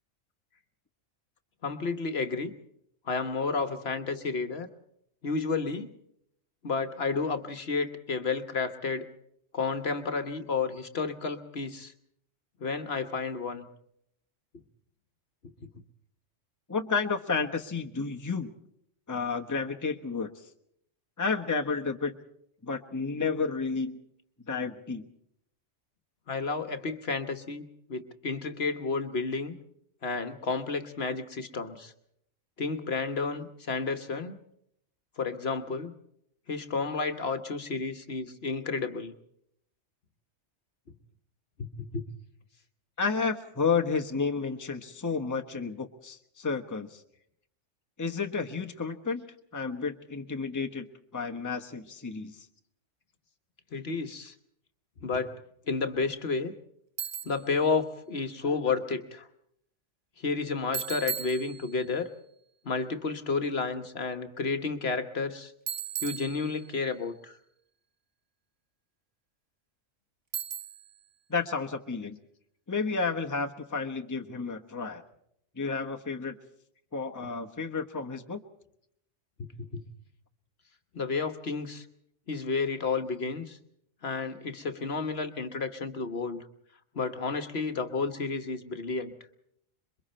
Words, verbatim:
Completely agree. I am more of a fantasy reader, usually, but I do appreciate a well crafted contemporary or historical piece when I find one. What kind of fantasy do you uh, gravitate towards? I've dabbled a bit, but never really dived deep. I love epic fantasy with intricate world building and complex magic systems. Think Brandon Sanderson, for example. His Stormlight Archive series is incredible. I have heard his name mentioned so much in books circles. Is it a huge commitment? I'm a bit intimidated by massive series. It is, but in the best way, the payoff is so worth it. Here is a master at weaving together multiple storylines and creating characters you genuinely care about. That sounds appealing. Maybe I will have to finally give him a try. Do you have a favorite for uh, favorite from his book? The Way of Kings is where it all begins, and it's a phenomenal introduction to the world. But honestly, the whole series is brilliant.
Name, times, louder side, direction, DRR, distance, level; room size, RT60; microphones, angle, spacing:
voice 1, 1.6-2.5 3.1-4.7 5.2-5.9 6.6-9.1 9.5-11.9 12.6-13.7 26.3-29.5 30.0-31.9 32.6-34.4 35.2-35.9 36.5-39.1 41.6-42.0 53.7-54.3 55.0-55.3 55.7-56.5 57.2-59.3 60.2-62.1 62.6-65.5 66.0-67.4 79.6-79.8 80.9-81.8 82.3-83.6 84.0-86.4 86.9-89.1, left 4 dB, 55° left, 8 dB, 1.3 m, -31 dB
voice 2, 16.7-18.5 19.1-20.4 21.2-22.2 22.6-24.0 24.5-25.0 43.0-47.0 48.0-49.2 49.5-50.9 51.1-52.5 71.3-72.2 72.7-75.0 75.6-76.4 76.9-78.4, left 4 dB, 15° left, 4 dB, 1.0 m, -31 dB
Bicycle, 57.0-57.5 60.7-62.0 65.7-66.9 70.3-71.0, right 8 dB, 70° right, 1.5 m, -36 dB
27.0 x 22.5 x 4.4 m, 0.72 s
omnidirectional pair, 1.3 m